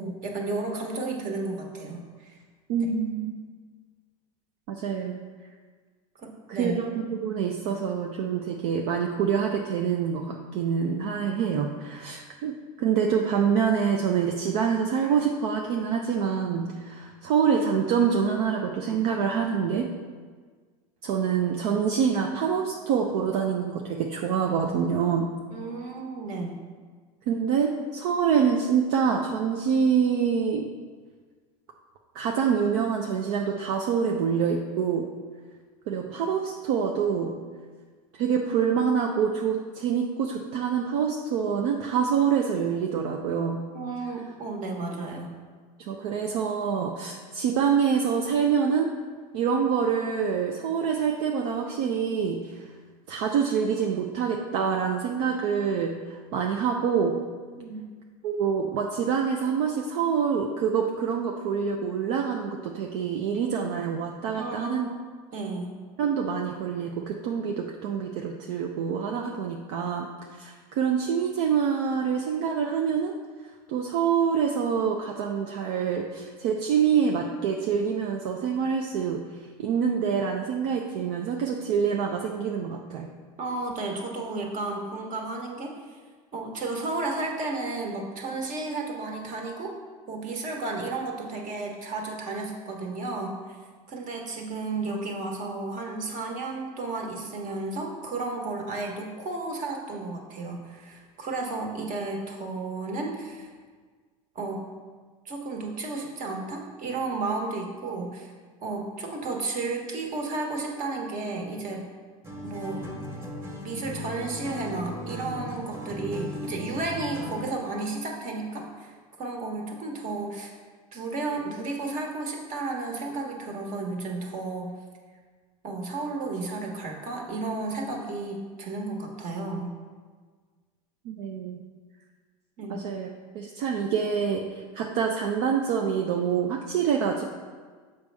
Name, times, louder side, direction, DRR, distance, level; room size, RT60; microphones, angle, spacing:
voice 1, 0.0-2.4 6.2-6.9 25.5-26.5 43.7-45.3 57.5-57.8 64.3-65.0 65.3-65.7 83.4-86.0 86.3-89.7 90.1-93.3 93.9-103.5 104.3-104.6 105.2-108.3 108.6-111.9 112.4-112.9 113.6-120.5 120.9-124.7 125.6-129.8 132.6-132.8, right 3 dB, 45° right, 1 dB, 1.4 m, -33 dB
voice 2, 2.7-3.3 4.7-5.2 6.5-12.5 12.8-19.9 21.0-25.3 27.3-30.7 32.1-35.1 35.9-37.4 38.1-43.6 45.8-48.9 49.3-52.6 53.1-57.2 58.2-64.9 66.0-73.1 73.7-79.2 79.6-83.1 131.0-131.6 132.7-133.1 133.3-137.2, right 7 dB, 65° right, 1 dB, 0.6 m, -26 dB
sound 1, 112.2-117.6, left 1 dB, 15° right, 1.3 m, -37 dB
6.7 x 5.4 x 3.4 m, 1.5 s
supercardioid pair, 105°, 19 cm